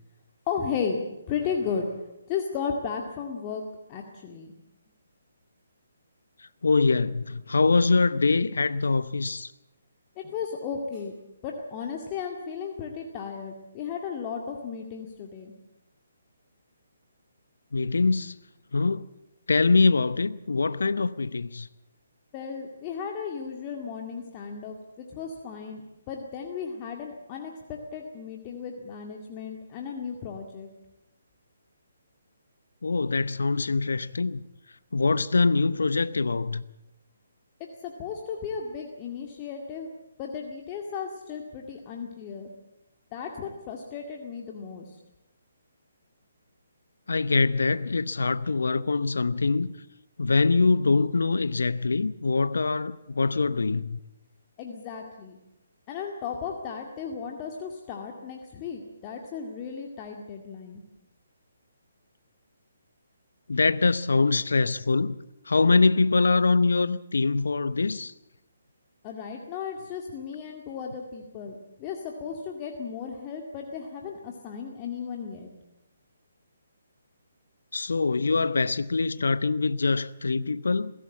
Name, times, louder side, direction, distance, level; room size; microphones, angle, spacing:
voice 1, 0.5-3.6 3.9-4.5 10.2-11.1 11.4-15.5 22.3-25.8 26.1-30.7 37.6-39.9 40.2-42.5 43.1-44.9 54.6-55.4 55.9-60.8 69.0-75.5, left 6 dB, 25° left, 2.1 m, -35 dB
voice 2, 6.6-9.5 17.7-18.4 18.7-19.0 19.5-21.7 32.8-34.4 34.9-36.6 47.1-49.7 50.2-54.0 63.5-65.2 65.5-68.1 77.7-80.9, left 3 dB, 75° left, 0.8 m, -24 dB
22.0 x 16.0 x 8.5 m
figure-of-eight pair, 140°, 0 cm